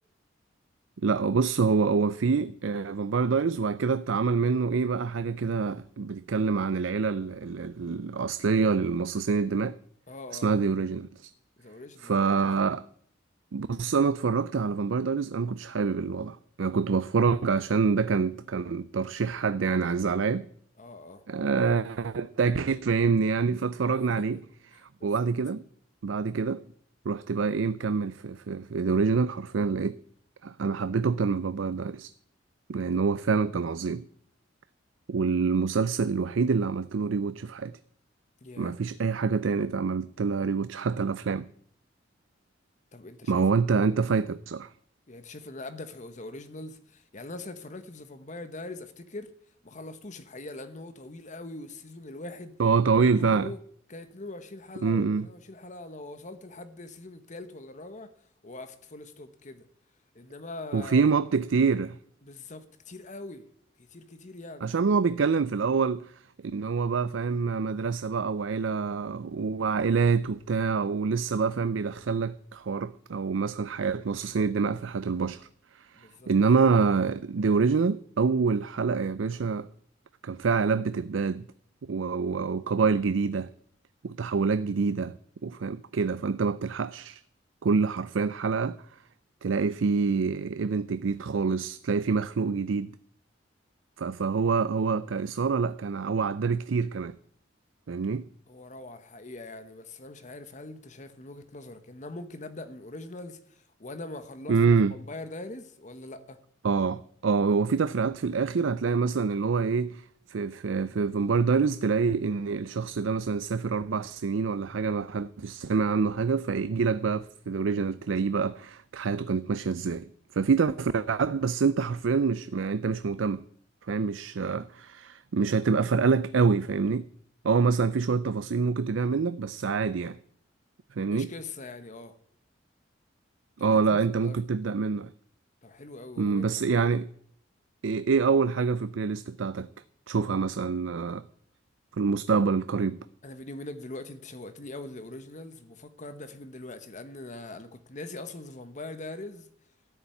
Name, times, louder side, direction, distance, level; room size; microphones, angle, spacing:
voice 1, 1.0-9.8 10.4-11.3 12.0-12.8 13.5-20.5 21.3-24.4 24.7-25.6 26.0-26.6 27.1-30.0 30.4-32.1 32.7-34.0 35.1-37.7 38.6-41.5 43.3-44.7 52.6-53.5 54.8-55.3 60.7-62.0 64.6-66.1 66.4-75.5 76.0-79.7 80.2-81.4 81.9-83.5 84.0-85.1 85.4-87.2 87.6-88.8 89.4-92.9 94.0-97.2 97.9-98.3 104.5-104.9 106.6-123.4 123.9-127.1 127.4-130.2 131.0-131.3 133.6-135.1 136.2-137.1 137.8-139.7 140.1-141.2 142.0-143.0, right 5 dB, 85° right, 0.5 m, -26 dB
voice 2, 10.1-10.5 11.6-12.5 20.8-21.3 23.8-24.3 24.7-25.3 32.9-33.0 38.4-38.8 42.9-44.0 45.1-49.3 49.6-52.5 53.1-53.6 53.9-58.1 58.4-59.7 60.1-61.1 62.2-63.5 63.8-64.9 75.9-76.3 98.5-106.4 131.0-132.1 133.6-134.4 135.6-136.6 143.2-149.5, left 2 dB, 40° left, 1.1 m, -42 dB
13.0 x 7.1 x 9.5 m
head